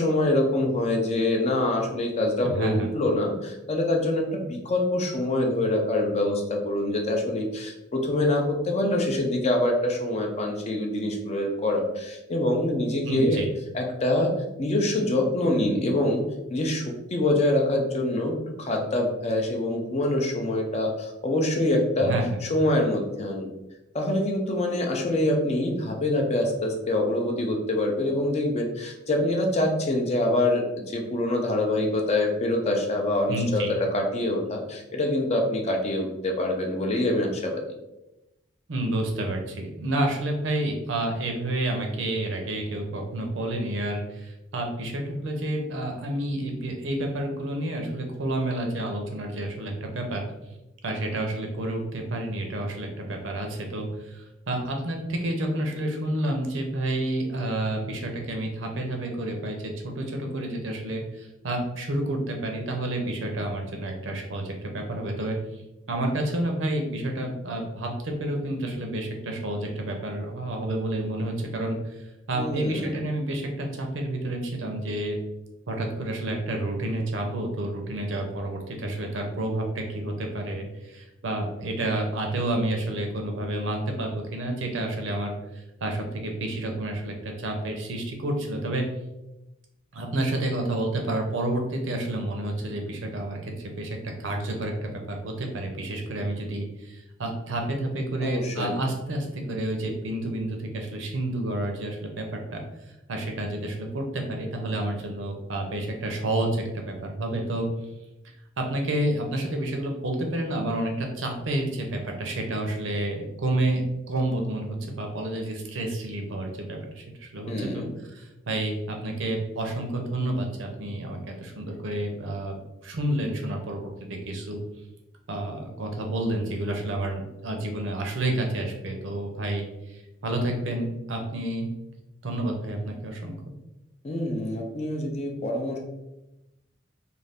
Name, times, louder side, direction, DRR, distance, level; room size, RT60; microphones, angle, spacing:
voice 1, 0.0-13.4 13.7-14.3 14.6-16.2 16.5-16.8 17.1-22.1 22.4-23.5 23.9-37.6 72.3-72.9 98.2-98.7 117.5-117.9 134.0-135.8, left 1 dB, 35° left, 2 dB, 0.5 m, -25 dB
voice 2, 2.4-2.9 13.0-13.5 22.0-22.4 33.3-33.7 38.7-50.3 50.8-65.4 65.9-75.2 75.7-88.8 89.9-102.6 103.1-107.7 108.6-113.8 114.1-117.8 118.1-122.6 122.8-124.6 125.3-131.7 132.2-133.3, right 1 dB, 80° right, 2 dB, 0.6 m, -29 dB
2.5 x 2.3 x 3.3 m, 0.94 s
head